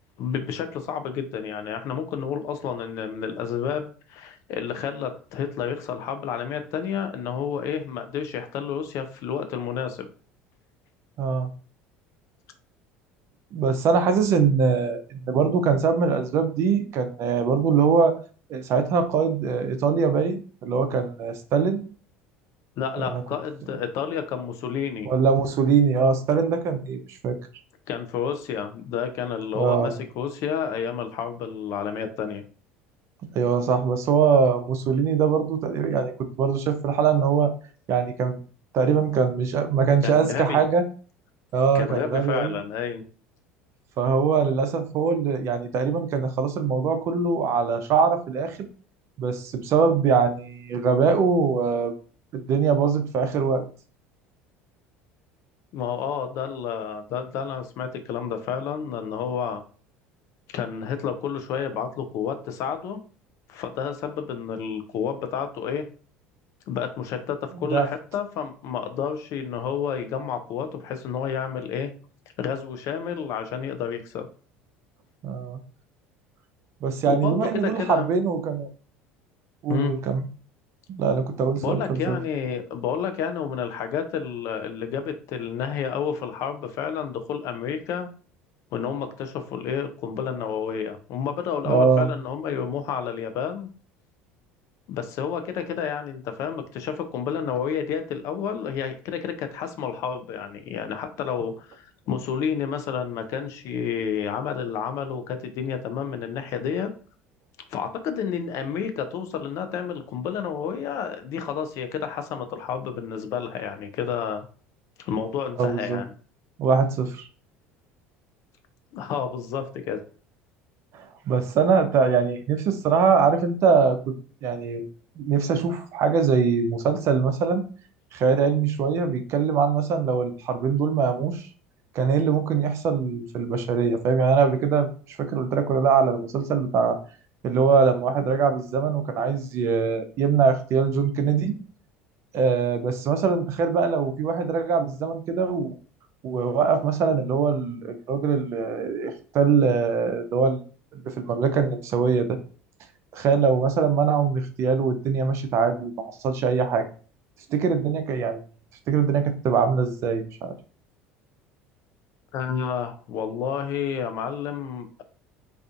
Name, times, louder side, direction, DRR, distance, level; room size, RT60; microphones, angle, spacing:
voice 1, 0.2-10.1 22.8-25.1 27.9-32.4 40.0-40.6 41.7-43.0 55.7-59.6 60.5-63.0 63.5-65.9 66.7-71.9 72.4-74.3 77.1-78.1 79.7-80.1 81.6-88.1 88.7-93.7 94.9-106.9 107.7-114.5 115.0-116.1 118.9-120.0 162.3-165.0, left 7 dB, 55° left, 8 dB, 0.4 m, -30 dB
voice 2, 11.2-11.5 13.5-18.1 18.5-21.8 23.0-23.2 25.0-27.4 29.5-29.9 33.3-36.1 36.4-37.5 37.9-38.4 38.7-40.9 41.5-42.6 44.0-48.6 49.2-51.9 52.3-53.6 67.6-67.9 75.2-75.6 76.8-78.7 79.6-80.3 80.9-82.2 91.6-92.1 115.6-116.0 116.6-117.3 120.9-124.1 124.4-124.8 125.2-127.6 128.1-131.5 131.9-137.0 137.4-141.5 142.3-145.8 146.2-150.6 151.2-152.4 153.1-156.9 157.5-158.4 158.9-160.5, right 5 dB, 50° right, 8 dB, 0.4 m, -22 dB
2.4 x 2.4 x 2.4 m, 0.39 s
hypercardioid pair, 70°, 6 cm